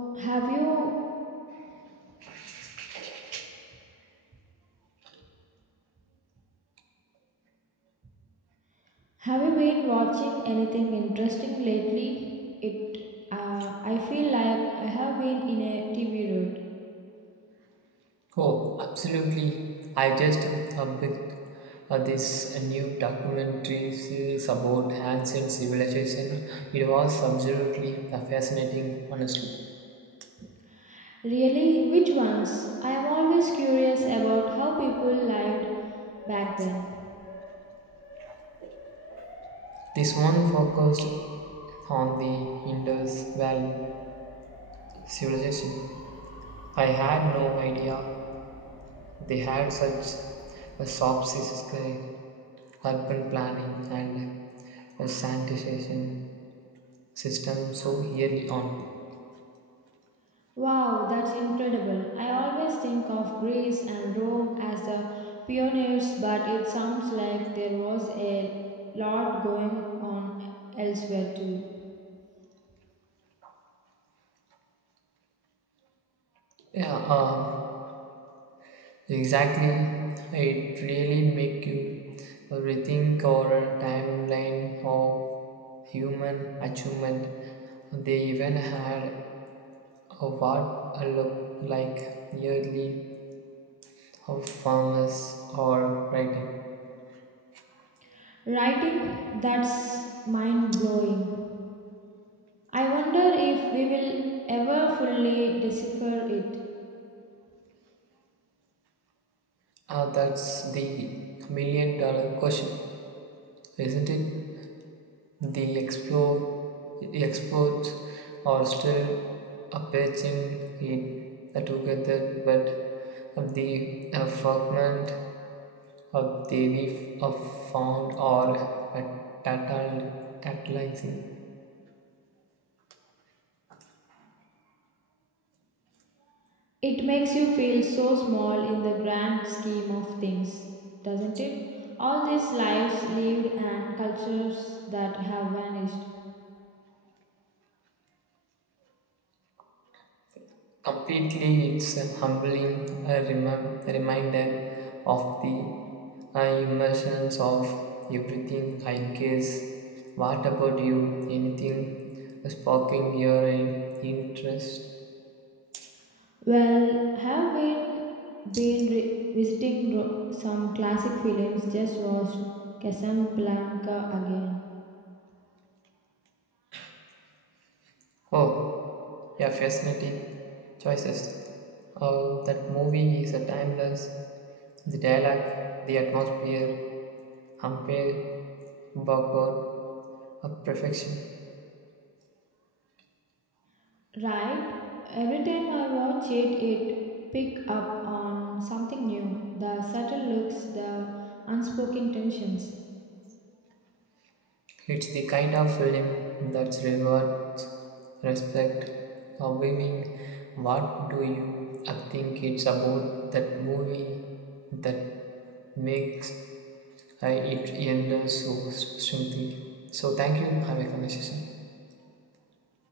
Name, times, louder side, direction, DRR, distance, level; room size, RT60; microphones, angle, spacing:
voice 1, 0.1-0.9 9.2-12.2 12.6-12.8 13.3-16.5 30.8-35.7 36.3-36.8 60.6-65.0 65.5-68.5 68.9-70.3 70.7-71.6 98.1-101.3 102.7-104.1 104.5-106.4 136.8-140.6 141.0-141.5 142.0-146.0 166.5-168.0 168.4-169.1 169.3-172.4 172.8-174.6 194.1-194.6 195.0-196.8 197.3-201.1 201.5-202.7, right 2 dB, 20° right, 0 dB, 0.4 m, -27 dB
voice 2, 2.2-3.5 18.4-19.6 20.0-21.2 21.5-29.5 38.2-38.3 38.6-38.8 39.1-39.3 39.9-41.3 41.8-43.8 44.9-45.8 46.8-48.1 49.2-50.2 50.5-52.0 52.8-54.3 54.7-56.2 57.2-58.7 73.4-73.5 76.7-77.6 78.6-85.2 85.9-87.5 87.9-89.1 90.1-90.7 90.9-91.4 91.6-93.0 94.2-96.5 109.9-111.1 111.5-112.8 113.8-114.7 115.4-116.5 117.0-119.2 119.7-121.2 121.5-122.8 123.1-125.2 126.1-129.1 129.4-130.1 130.4-131.2 150.8-155.7 156.3-157.8 158.1-159.6 160.2-161.9 162.4-163.8 164.0-164.8 165.7-165.9 176.7-176.9 178.3-178.6 179.4-180.2 180.8-181.3 182.0-184.1 184.9-185.5 185.8-186.8 187.6-188.2 188.9-189.6 190.4-191.2 204.8-207.7 208.2-208.9 209.4-214.2 214.7-215.0 215.8-216.3 217.2-219.6 219.9-221.4, right 5 dB, 75° right, 6 dB, 0.6 m, -27 dB
Motor vehicle (road) / Siren, 34.2-51.0, left 1 dB, 70° left, 1.3 m, -46 dB
5.9 x 5.8 x 3.8 m, 2.7 s
wide cardioid pair, 140°, 39 cm